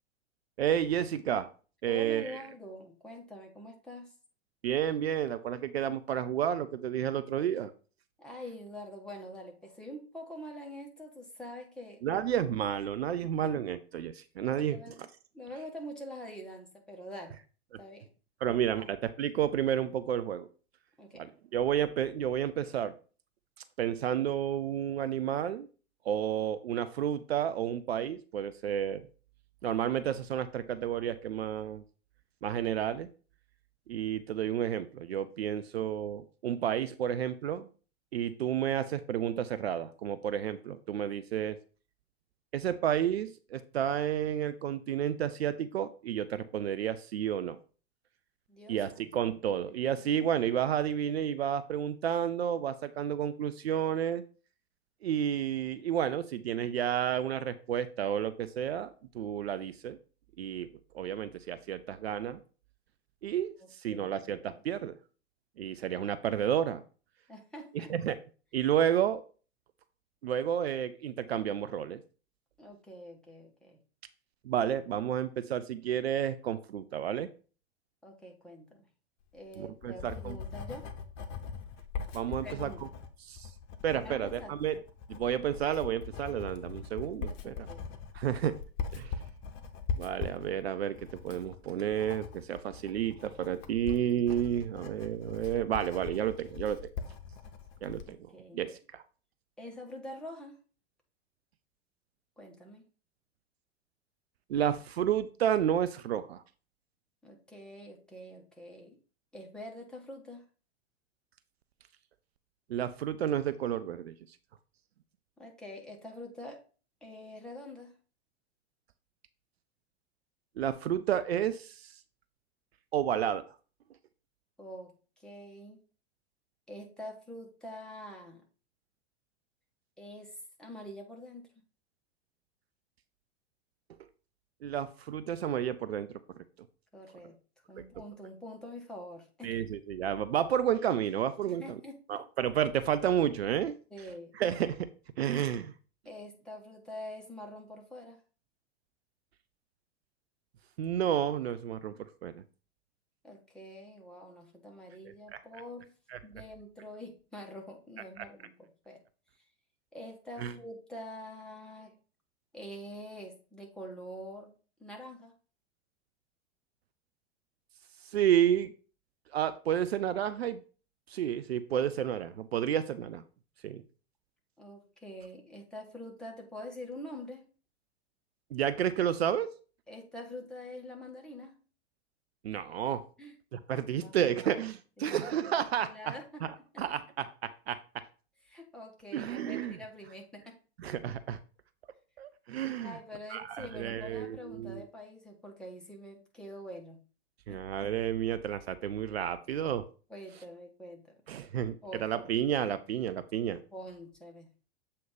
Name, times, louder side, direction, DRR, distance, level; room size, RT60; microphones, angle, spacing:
voice 1, 0.6-1.5 1.8-2.4 4.6-7.7 12.0-14.8 18.4-20.5 21.1-22.9 23.8-25.7 26.1-29.1 29.6-31.8 32.4-33.1 33.9-37.7 38.1-41.6 42.5-47.6 48.7-54.2 55.0-58.9 59.1-60.0 60.4-60.7 60.9-62.4 63.2-65.0 65.6-66.8 67.7-68.2 68.5-69.2 70.2-72.0 74.4-77.3 79.6-80.4 82.1-82.7 83.3-83.5 83.8-84.8 85.1-87.7 88.1-88.6 88.9-89.2 90.0-96.9 97.8-98.2 98.5-99.0 104.5-106.4 112.7-114.1 120.6-121.9 122.9-123.4 134.6-136.1 139.4-141.8 142.1-143.7 144.3-144.9 145.2-145.7 150.8-151.9 152.2-152.4 155.3-155.4 156.1-156.2 160.4-160.5 168.1-168.7 169.3-170.6 171.1-173.2 173.6-173.8 178.5-179.5 182.4-183.0 183.5-186.1 186.4-187.8 189.1-189.8 190.8-191.4 192.2-193.0 193.3-194.9 197.5-199.9 201.3-203.6, right 10 dB, 65° right, 14 dB, 0.5 m, -31 dB
voice 2, 1.9-4.1 8.2-12.0 13.2-13.3 14.7-15.0 15.3-17.4 17.8-18.1 18.5-18.9 21.0-21.2 48.5-49.1 49.8-50.2 63.6-64.1 64.4-64.6 67.3-67.9 72.6-73.8 78.0-78.8 79.3-80.9 82.4-82.8 84.0-84.6 87.4-88.0 98.0-98.6 99.6-100.6 102.4-102.8 107.2-109.0 109.3-110.4 115.4-116.6 117.0-118.0 124.6-125.8 126.7-128.4 130.0-131.4 136.9-137.4 137.7-139.5 141.4-142.2 143.9-144.3 146.0-148.2 153.2-155.9 156.2-159.0 159.9-161.9 162.5-164.5 164.8-165.3 174.6-177.5 179.9-181.6 183.2-183.4 183.9-184.6 185.0-185.4 185.8-186.4 186.7-186.8 188.5-190.6 192.8-197.0 197.5-197.6 200.1-201.1 201.8-202.1 203.7-204.5, equal, ahead, -1 dB, 1.4 m, -46 dB
Writing, 79.4-98.1, left 6 dB, 45° left, 1.0 m, -41 dB
7.6 x 2.9 x 5.1 m, 0.37 s
figure-of-eight pair, 90°, 33 cm